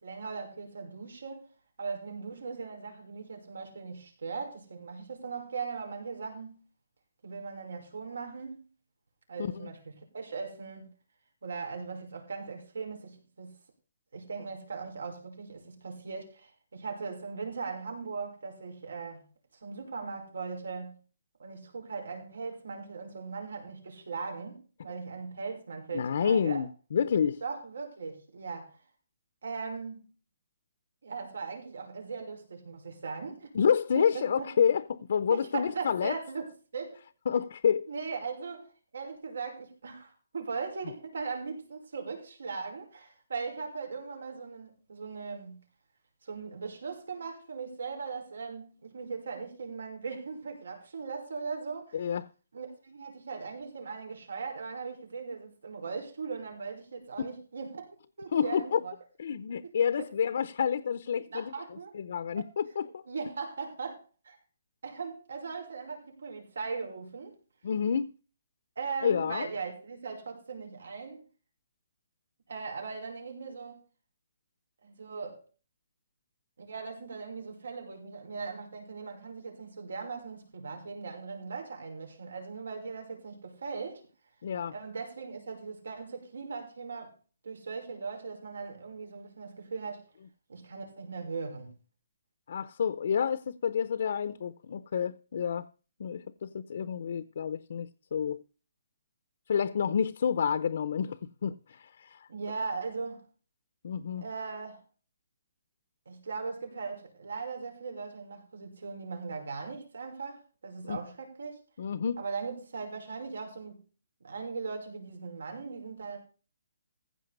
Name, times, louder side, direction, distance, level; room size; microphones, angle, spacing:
voice 1, 0.0-1.5 1.8-6.6 7.2-8.7 9.3-10.9 11.4-13.6 14.1-19.2 19.5-21.0 21.4-26.6 27.4-28.8 29.4-30.1 31.0-33.5 34.0-34.5 35.3-37.0 37.9-38.7 38.9-45.6 46.2-52.0 52.5-58.9 60.0-60.1 61.3-61.9 63.1-64.4 64.8-67.4 68.8-71.2 72.5-73.8 74.8-75.4 76.6-84.0 84.7-87.1 87.4-90.1 90.5-91.7 102.3-103.2 104.2-104.8 106.1-111.6 112.2-113.8 114.2-116.2, right 4 dB, 90° right, 5.5 m, -39 dB
voice 2, 9.4-9.7 25.9-27.4 33.5-36.1 37.3-37.9 51.9-52.3 58.3-58.8 59.2-63.0 67.6-68.1 69.0-69.5 84.4-84.7 92.5-95.7 96.0-98.4 99.5-102.3 103.8-104.2 110.9-111.0 111.8-112.2, left 7 dB, 50° left, 0.7 m, -29 dB
15.5 x 5.6 x 6.7 m
hypercardioid pair, 175°, 0 cm